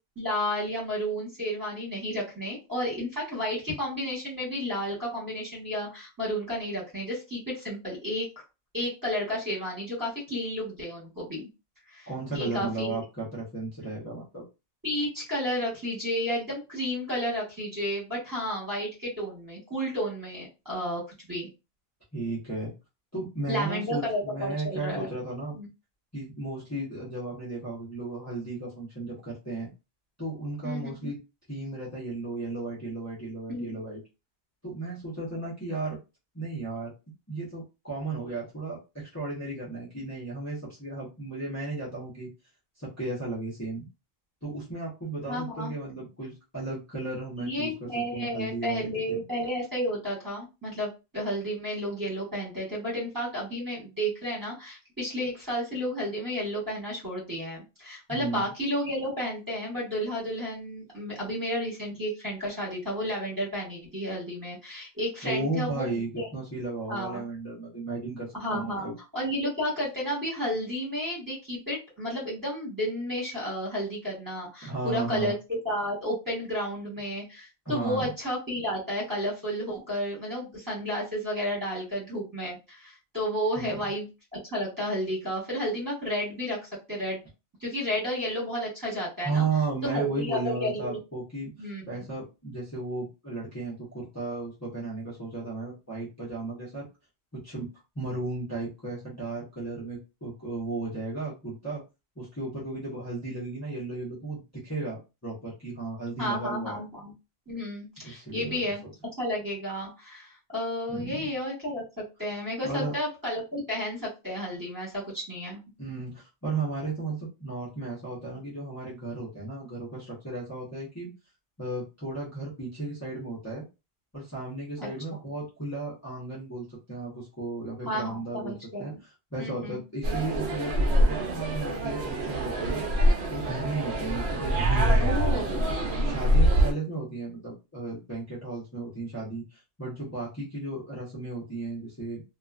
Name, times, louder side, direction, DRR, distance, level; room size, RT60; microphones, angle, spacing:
voice 1, 0.1-8.4 8.7-11.4 11.9-13.0 14.8-21.5 23.5-25.1 25.5-25.7 30.6-31.1 33.5-33.8 45.3-45.7 47.4-66.3 66.9-67.2 68.3-68.9 69.1-75.3 75.6-84.1 84.5-87.2 87.6-89.4 89.8-91.0 91.6-92.0 106.2-107.1 107.5-108.8 109.2-115.6 124.8-125.2 127.8-129.0 129.4-129.8 135.0-135.6, equal, 20° right, -5 dB, 1.5 m, -32 dB
voice 2, 12.1-14.5 22.1-22.7 23.1-25.6 26.1-29.7 30.2-31.2 31.5-34.0 34.6-36.0 36.3-36.9 37.3-42.3 42.8-43.9 44.4-49.2 58.1-58.5 65.2-68.9 74.6-75.3 77.6-78.1 83.6-83.9 89.2-96.9 97.3-97.7 97.9-101.8 102.2-106.8 108.0-108.9 110.9-111.3 112.6-112.9 115.8-121.1 121.6-123.7 124.1-132.8 133.3-135.6 136.0-142.2, right 3 dB, 15° left, -8 dB, 1.0 m, -35 dB
sound 1, 130.0-136.7, right 1 dB, 90° right, 1.0 m, -24 dB
2.9 x 2.4 x 2.4 m, 0.27 s
omnidirectional pair, 1.1 m